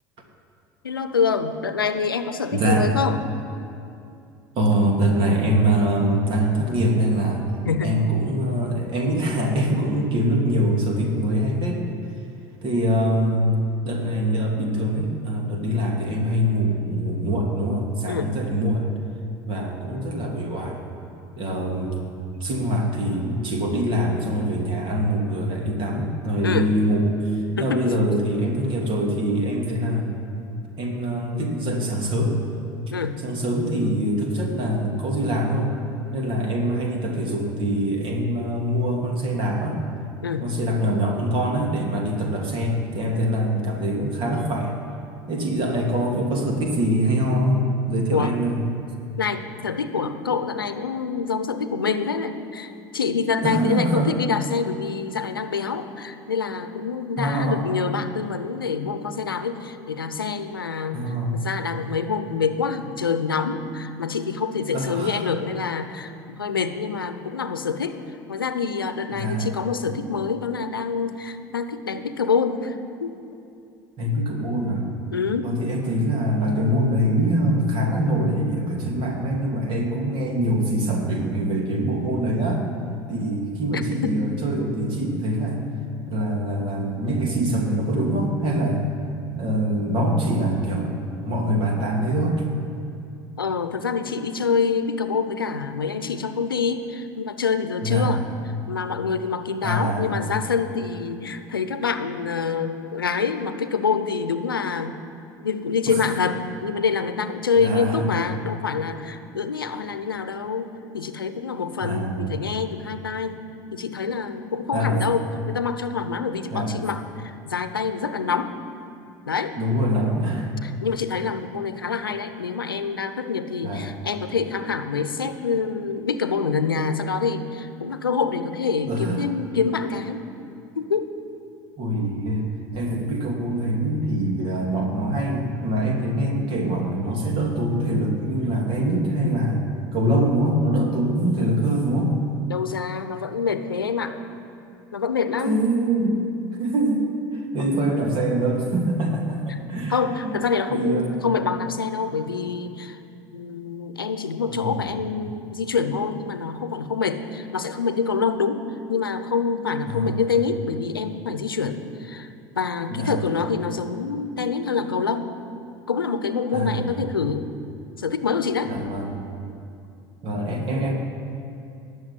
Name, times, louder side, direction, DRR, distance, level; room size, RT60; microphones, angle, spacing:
voice 1, 0.8-3.2 7.7-7.9 18.1-18.3 26.4-26.7 27.6-27.9 32.9-33.2 40.2-40.5 48.1-48.4 49.2-68.0 68.3-73.2 75.1-75.5 83.7-84.1 93.4-98.2 98.7-104.9 105.4-113.4 113.7-118.5 119.3-119.6 120.6-130.2 130.8-131.1 142.5-144.2 144.9-145.6 147.6-147.7 149.9-153.0 153.3-162.3 162.6-165.3 165.9-167.5 168.0-168.7, left 5 dB, 85° left, 10 dB, 0.8 m, -26 dB
voice 2, 2.5-2.9 4.5-7.5 7.8-11.8 12.6-18.8 19.5-20.8 21.4-21.9 22.4-30.1 30.8-32.4 33.2-35.7 36.1-39.8 40.4-44.7 45.3-48.6 53.4-54.1 57.2-57.6 60.9-61.5 64.7-65.2 69.1-69.5 74.0-74.9 75.4-82.6 83.1-85.6 86.1-88.8 89.3-90.9 91.2-92.4 97.8-98.1 99.6-100.1 105.9-106.0 107.6-108.1 111.8-112.2 114.7-115.1 116.5-116.7 119.6-120.5 123.6-123.9 128.9-129.3 131.8-132.5 132.7-139.6 139.9-142.1 145.4-146.2 146.6-147.0 147.3-150.4 150.7-151.2 154.5-154.8 159.9-160.2 162.9-163.2 166.5-166.9 168.7-169.2 170.2-170.9, right 1 dB, 50° right, 1 dB, 3.0 m, -24 dB
18.0 x 7.1 x 9.9 m, 2.6 s
figure-of-eight pair, 65°, 11 cm